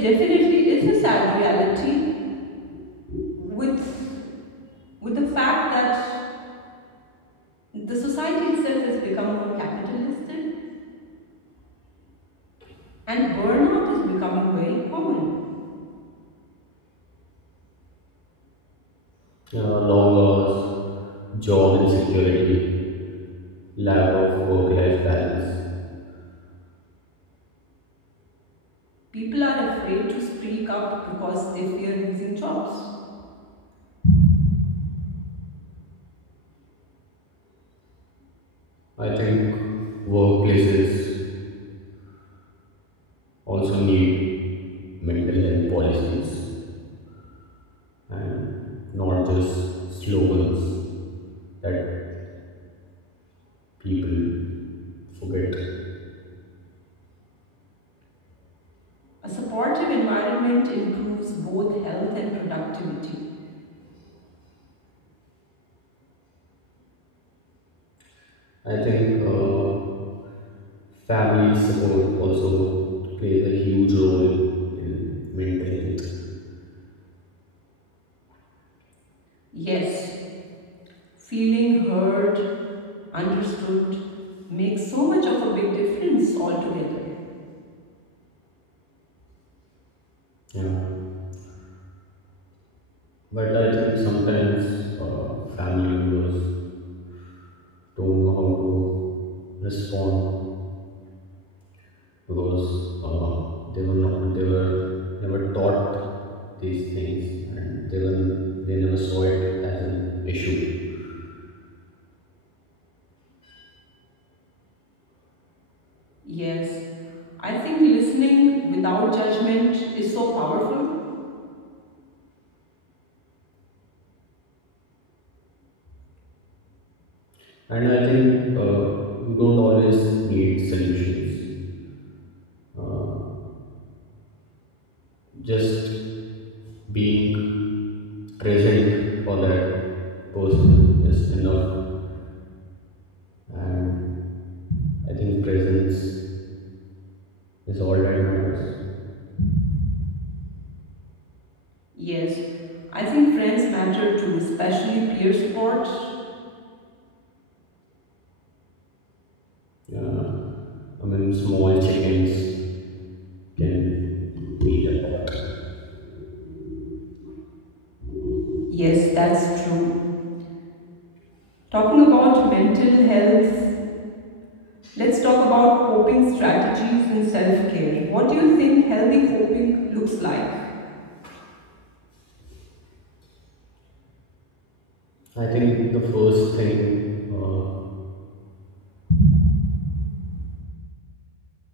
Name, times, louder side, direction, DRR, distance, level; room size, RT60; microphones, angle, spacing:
voice 1, 0.0-2.0 2.6-2.8 3.1-4.1 5.0-6.2 7.7-10.4 13.1-15.3 29.1-30.9 31.2-32.9 59.2-63.2 79.5-80.1 81.3-82.4 83.1-83.9 84.5-87.1 116.2-116.8 117.4-120.9 151.9-152.4 152.9-156.1 163.6-163.7 164.4-164.9 166.0-166.9 168.0-169.9 171.7-173.5 175.0-180.7, equal, 70° left, -4 dB, 7.0 m, -21 dB
voice 2, 19.5-20.6 21.3-22.6 23.8-25.5 34.0-34.6 39.0-39.6 40.0-41.1 43.5-44.2 45.0-46.4 48.1-48.5 48.9-49.6 49.9-50.7 51.6-51.8 53.8-54.3 55.2-55.5 68.6-69.7 71.1-72.7 73.2-74.4 74.7-75.9 90.5-90.9 93.3-96.4 98.0-98.9 99.6-100.2 102.3-103.4 103.7-104.8 105.2-105.8 106.6-108.3 108.6-110.6 110.9-111.1 113.5-113.6 127.7-131.4 132.7-133.2 135.3-135.7 136.9-137.4 138.4-139.0 139.3-139.7 140.3-141.6 143.5-144.0 144.7-146.1 147.7-148.6 149.4-150.0 159.9-160.3 161.0-162.5 163.6-163.9 164.6-165.4 174.8-175.0 181.2-181.3 185.4-186.9 187.3-187.7 189.1-189.6 190.3-190.4, equal, 40° left, -4 dB, 5.3 m, -21 dB
20.0 x 16.5 x 9.9 m, 2.1 s
omnidirectional pair, 1.2 m